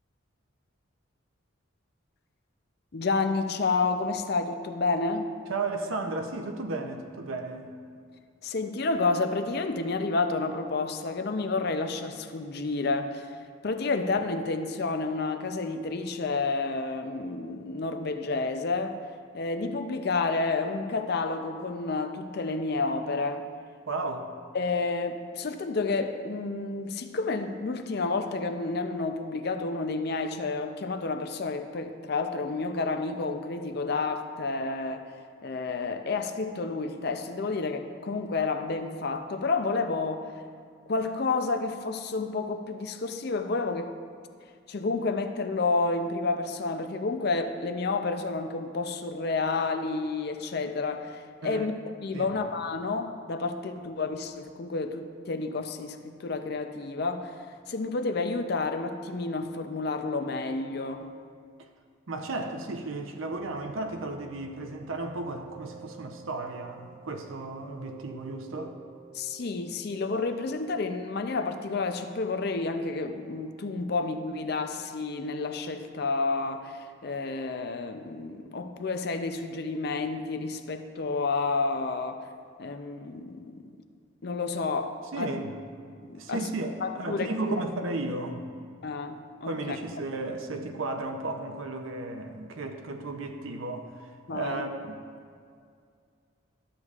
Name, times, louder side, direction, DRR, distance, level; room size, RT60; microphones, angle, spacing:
voice 1, 2.9-5.3 8.4-13.3 13.6-19.0 19.3-23.5 24.5-35.1 35.4-40.3 40.9-43.9 44.7-51.7 52.0-57.3 57.7-61.1 69.1-82.3 82.6-83.6 84.2-85.4 86.0-86.5 86.8-87.6 88.8-89.8 94.3-94.6, left 3 dB, 50° left, 8 dB, 0.5 m, -30 dB
voice 2, 5.5-7.7 23.9-24.3 51.4-51.7 52.1-52.3 62.1-68.8 85.1-85.5 86.1-88.4 89.4-95.0, right 2 dB, 75° right, 4 dB, 0.6 m, -34 dB
sound 1, 62.7-75.1, right 5 dB, 35° right, 0.8 m, -53 dB
12.5 x 7.9 x 2.4 m, 2.2 s
head